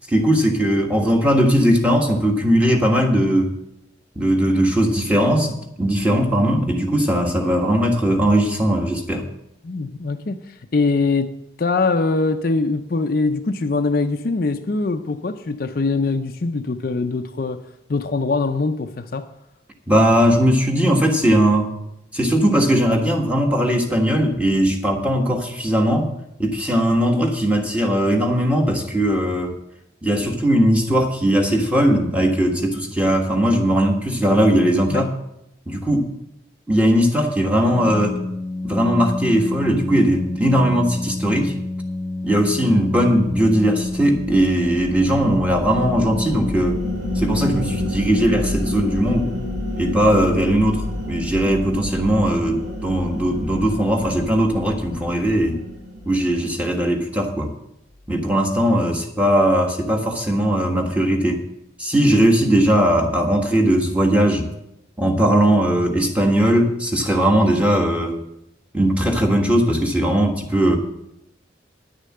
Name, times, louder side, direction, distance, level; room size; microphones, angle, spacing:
voice 1, 0.1-3.5 4.1-9.3 19.9-21.7 22.1-26.1 26.4-29.5 30.0-35.1 35.7-36.1 36.7-38.2 38.6-41.5 42.2-46.8 47.1-49.3 49.8-55.6 56.1-57.5 58.1-61.4 61.8-64.5 65.0-68.2 68.7-70.8, equal, 5° right, 1.4 m, -19 dB
voice 2, 9.6-10.4 10.7-17.6 17.9-19.3 34.9-35.1, left 3 dB, 50° left, 0.5 m, -22 dB
Organ, 37.6-48.4, left 2 dB, 30° right, 2.5 m, -29 dB
sound 1, 43.1-56.6, left 1 dB, 75° right, 4.2 m, -30 dB
10.0 x 6.6 x 7.5 m
head